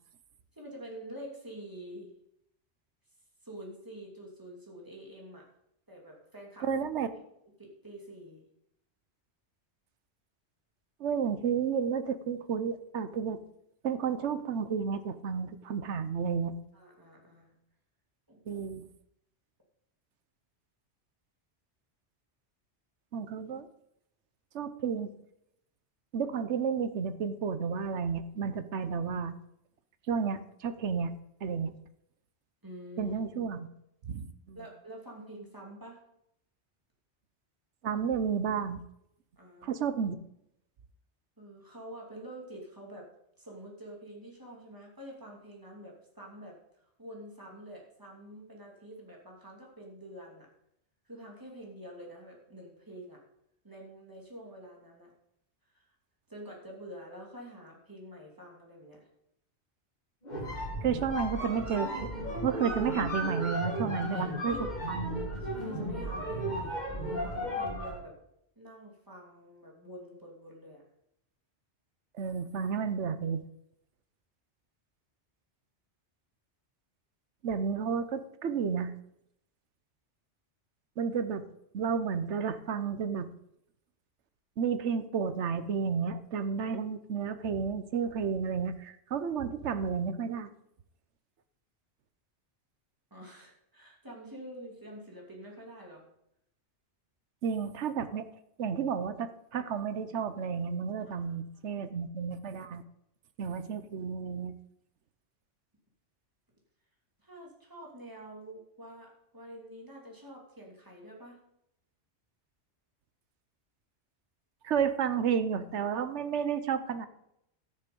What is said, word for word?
ที่มันจะเป็นเลขสี่ ศูนย์สี่จุดศูนย์ศูนย์ เอ เอ็ม อ่ะแต่แบบแฟนคลับเออนั่นแหละตีสี่เอออย่างที่ได้ยินว่าจะคุ้นๆอาจจะแบบเป็นคนชอบฟังเพลงไงแต่ฟังผ่านๆอะไรเงี้ยอ่าอ่าอ่าอืมของเขาก็ชอบเพลงด้วยความที่ไม่มีศิลปินโปรดหรือว่าอะไรเงี้ยมันจะไปแบบว่าช่วงเนี้ยชอบเพลงเนี้ยอะไรเงี้ยอืเป็นมช่วงแล้วแล้วฟังเพลงซ้ำปะๆซ้ำเนี่ยมีบ้างอ่ถ้าชาอบเออเขาอะเป็นโรคจิตเขาแบบสมมุติเจอเพลงที่ชอบใช่ไหมก็จะฟังเพลงนั้นแบบซ้ำแบบวนซ้ำเลยซ้ำเป็นอาทิตย์แบบบางครั้งก็เป็นเดือนอะคือฟังแค่เพลงเดียวเลยนะแบบหนึ่งเพลงอะในในช่วงเวลานั้นอะจนกว่าจะเบื่อแล้วค่อยหาเพลงใหม่ฟังอะไรแบบเนี้ยคือช่วงนั้นก็จะไม่เจอก็คือจะไม่หาเพลงใหม่เลยนะช่วงนั้นใช่ปะไม่สุดฟังใช่จะไม่หาเพลงใหม่เลยฟังแค่เพลงเดียวแบบนั่งฟังแบบวนวนๆเลยอะเออฟังให้มันเบื่อไปแบบนี้เขาว่าก็ก็ดีนะมันจะแบบเราเหมือนจะรับฟังจนแบบมีเพลงโปรดหลายเพลงอย่างเงี้ยจำได้ทั้งเนื้อเพลงชื่อเพลงอะไรเงี้ยเขาเป็นคนที่จำอะไรไม่ค่อยได้อ๋อจำชื่อจำศิลปินไม่ค่อยได้หรอกจริงถ้าแบบไม่อย่างที่บอกว่าถ้าถ้าเขาไม่ได้ชอบอะไรอย่างเงี้ยมันก็จะจำชื่อศิลปินไม่ค่อยได้อย่างว่าชื่อเพลงอะไรเงี้ยถ้าชอบแนวว่าวาเลนนี้น่าจะชอบเขียนไขด้วยปะเคยฟังเพลงอยู่แต่ว่าไม่ไม่ได้ชอบขนาด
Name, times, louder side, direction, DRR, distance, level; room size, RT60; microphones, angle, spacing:
voice 1, 0.5-2.1 3.4-5.4 5.9-6.7 7.6-8.5 16.7-17.5 18.3-18.7 32.6-33.2 34.5-36.0 39.4-39.7 41.4-43.1 43.4-46.6 47.0-50.5 51.0-53.2 53.6-55.1 55.7-55.9 56.3-59.1 64.1-64.7 65.4-68.1 68.6-70.8 93.1-96.0 101.1-101.4 101.6-101.7 107.2-111.4, right 1 dB, 20° right, -2 dB, 2.8 m, -47 dB
voice 2, 6.6-7.1 11.0-13.4 13.8-16.5 18.5-18.9 23.1-23.7 24.5-25.1 26.1-29.4 30.1-31.1 31.4-31.7 33.0-33.7 34.0-34.6 37.8-38.8 39.6-40.2 60.8-62.1 62.4-65.3 72.2-73.4 77.4-78.9 81.0-81.4 81.7-83.3 84.6-90.5 97.4-98.3 98.6-102.8 103.4-104.6 114.6-117.1, right 6 dB, 85° right, 11 dB, 1.2 m, -32 dB
sound 1, 60.2-68.0, equal, 40° left, 2.5 m, -34 dB
13.5 x 6.8 x 5.4 m, 0.77 s
omnidirectional pair, 1.1 m